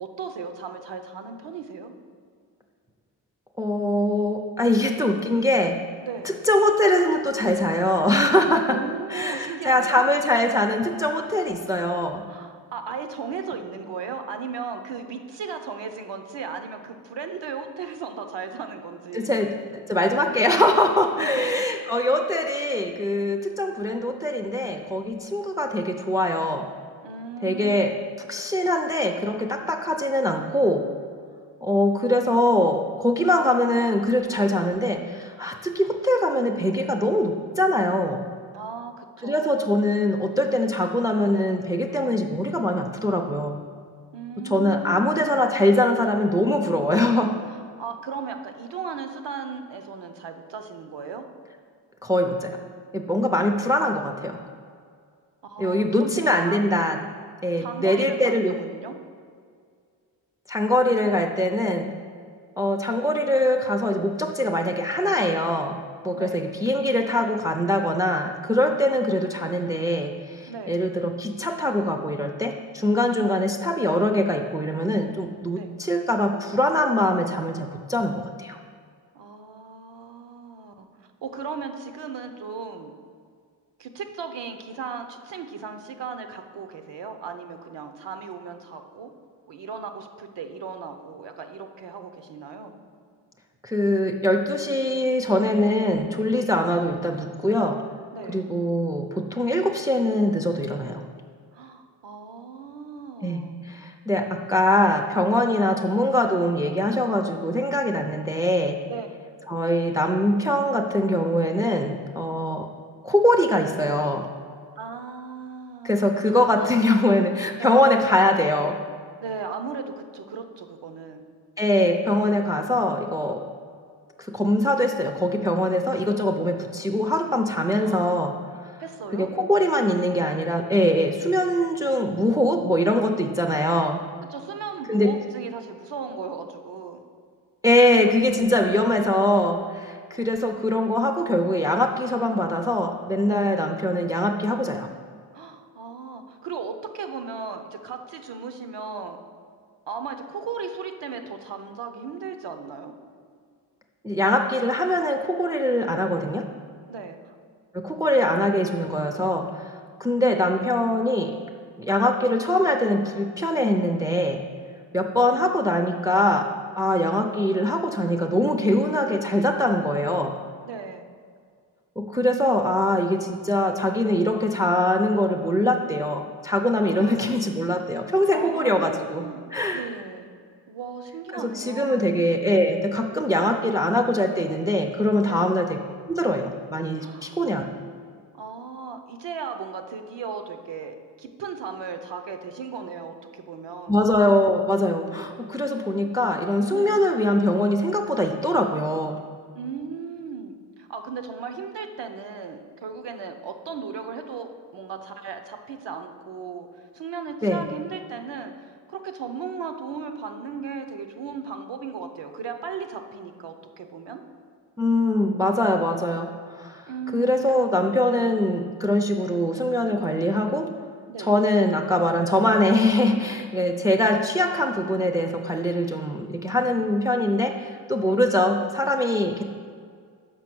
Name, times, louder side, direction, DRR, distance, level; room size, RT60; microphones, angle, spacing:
voice 1, 0.0-1.9 6.0-6.4 8.7-10.1 12.3-19.4 21.1-21.5 27.0-28.0 38.5-39.7 44.1-45.3 47.5-51.3 53.3-53.5 55.5-56.6 57.6-59.0 66.1-66.5 70.5-70.8 75.5-75.7 79.1-80.9 81.2-82.9 83.8-89.1 89.5-92.7 98.1-98.5 101.5-103.6 108.8-109.1 114.8-116.8 117.6-118.1 119.2-121.2 127.8-128.0 128.8-129.3 134.3-137.0 143.3-143.5 145.3-149.2 149.9-152.9 156.9-157.3 165.2-165.4 170.6-171.1 172.5-172.6 176.8-177.4 178.3-179.4 179.7-180.3 180.7-182.1 185.3-185.6 187.0-187.4 188.3-194.0 196.7-197.1 199.5-206.7 206.9-214.2 216.9-217.6 218.1-218.2 221.1-221.3 228.0-228.2, right 6 dB, 75° right, 7 dB, 0.7 m, -36 dB
voice 2, 3.6-5.8 6.2-8.8 9.1-12.2 19.1-26.7 27.4-27.9 28.3-30.9 31.6-38.3 39.2-43.6 44.4-47.3 52.0-52.6 52.9-54.4 55.6-57.0 57.4-58.6 60.5-61.9 62.6-65.8 66.0-78.6 93.6-97.8 98.3-101.0 103.2-108.8 109.5-112.7 113.0-114.3 115.8-118.8 121.6-123.5 124.3-128.3 129.1-134.1 134.9-135.1 137.6-144.9 154.0-156.5 157.7-159.7 160.0-161.4 161.8-164.4 164.9-166.5 166.8-170.4 172.0-179.9 181.3-185.8 186.1-187.6 193.9-199.2 207.4-207.6 214.8-216.8 217.1-220.8 221.2-229.4, left 1 dB, 10° right, 2 dB, 0.4 m, -23 dB
6.2 x 5.1 x 6.0 m, 2.1 s
cardioid pair, 80°, 43 cm